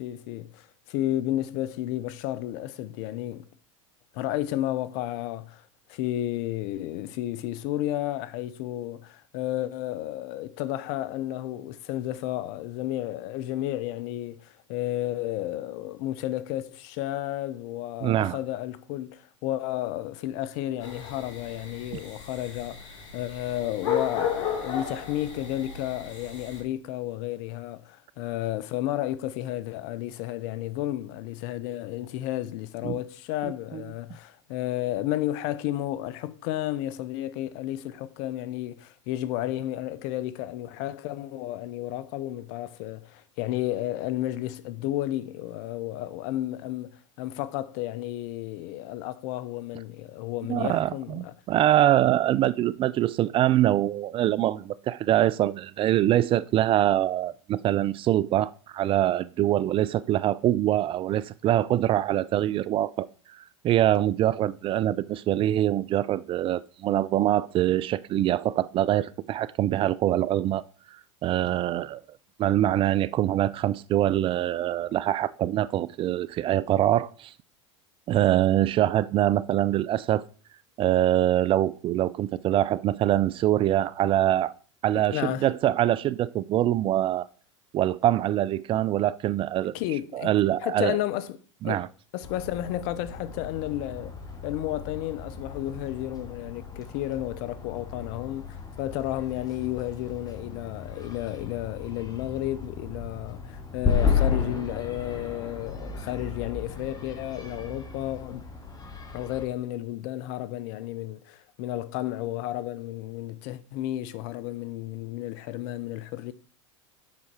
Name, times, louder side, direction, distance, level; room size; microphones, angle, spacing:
voice 1, 0.0-3.5 4.1-51.3 84.9-85.5 89.7-90.3 90.6-91.4 91.6-91.9 92.1-94.1 94.4-108.5 109.1-116.3, left 14 dB, 55° left, 0.7 m, -32 dB
voice 2, 18.0-18.4 32.8-32.9 33.7-33.8 50.5-63.1 63.6-70.6 71.2-72.0 72.4-77.3 78.1-80.2 80.8-84.5 84.8-87.3 87.7-89.7 90.1-91.0 91.6-91.9, right 12 dB, 35° right, 0.4 m, -24 dB
sound 1, 20.8-26.6, left 7 dB, 75° left, 2.3 m, -34 dB
sound 2, 92.2-109.5, left 6 dB, 25° left, 1.8 m, -34 dB
7.4 x 5.8 x 4.4 m
hypercardioid pair, 90°, 16 cm